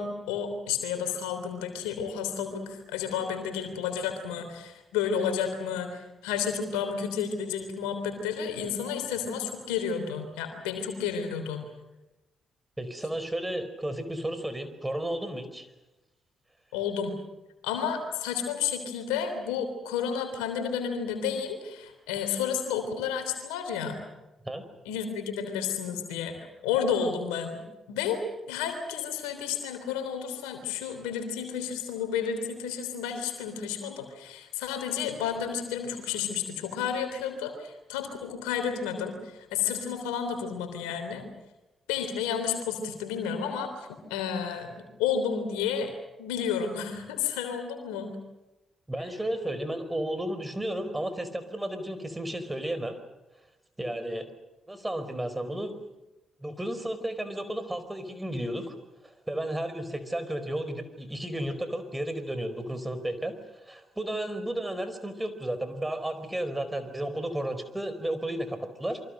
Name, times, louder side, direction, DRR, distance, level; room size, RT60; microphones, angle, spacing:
voice 1, 0.0-11.6 16.7-17.2 17.6-24.0 24.9-27.6 27.9-28.2 28.5-41.2 41.9-44.7 45.0-45.9 46.2-48.1, left 7 dB, 85° left, 7 dB, 3.4 m, -31 dB
voice 2, 12.8-15.7 24.4-24.6 48.9-53.0 53.8-54.3 54.7-55.7 56.4-58.7 59.0-63.3 63.6-69.0, right 1 dB, 15° right, 11 dB, 4.7 m, -33 dB
28.0 x 24.5 x 6.5 m, 1.0 s
hypercardioid pair, 40°, 0 cm